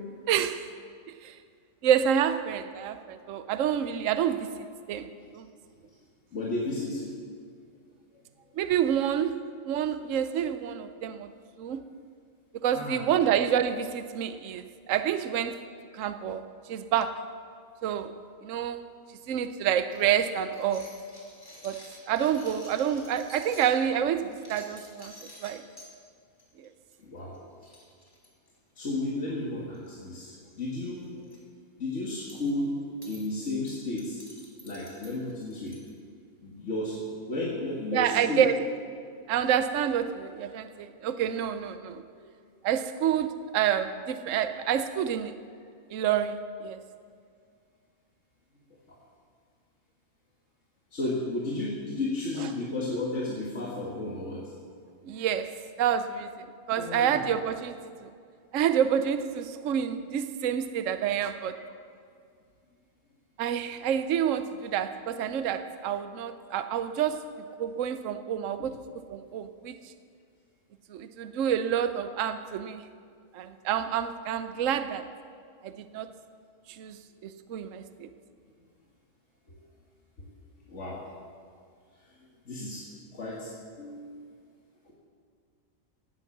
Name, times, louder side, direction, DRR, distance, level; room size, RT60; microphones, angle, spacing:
voice 1, 0.3-0.7 1.2-1.3 1.8-5.5 8.6-11.3 11.6-11.8 12.5-15.6 15.9-16.4 16.7-17.2 17.8-18.2 18.4-18.8 19.3-20.9 21.6-25.1 25.4-25.6 37.9-38.6 39.3-42.0 42.6-45.3 45.9-46.8 55.1-56.3 56.7-57.8 58.5-61.6 63.4-68.7 69.1-69.8 70.9-72.8 73.3-75.1 75.6-76.1 76.8-78.1, right 9 dB, 70° right, 10 dB, 1.0 m, -28 dB
voice 2, 6.3-7.1 8.1-8.2 12.7-13.0 27.0-27.4 28.8-31.3 31.8-34.2 34.6-35.8 36.4-38.5 42.1-42.2 48.9-49.0 50.9-54.5 56.7-57.2 61.5-61.7 68.6-68.7 79.5-79.6 80.2-80.3 80.7-81.0 82.5-82.9 83.1-84.4 84.9-85.0, left 2 dB, 60° left, -4 dB, 2.1 m, -33 dB
sound 1, 19.9-23.7 24.2-25.9 26.4-26.7 26.9-27.1 27.3-27.4 27.6-29.0 29.7-30.1 30.4-30.6 30.9-31.4 32.3-32.5 33.0-33.2 33.7-35.9, left 1 dB, 15° left, 3.1 m, -50 dB
17.0 x 9.9 x 7.2 m, 2.2 s
omnidirectional pair, 1.4 m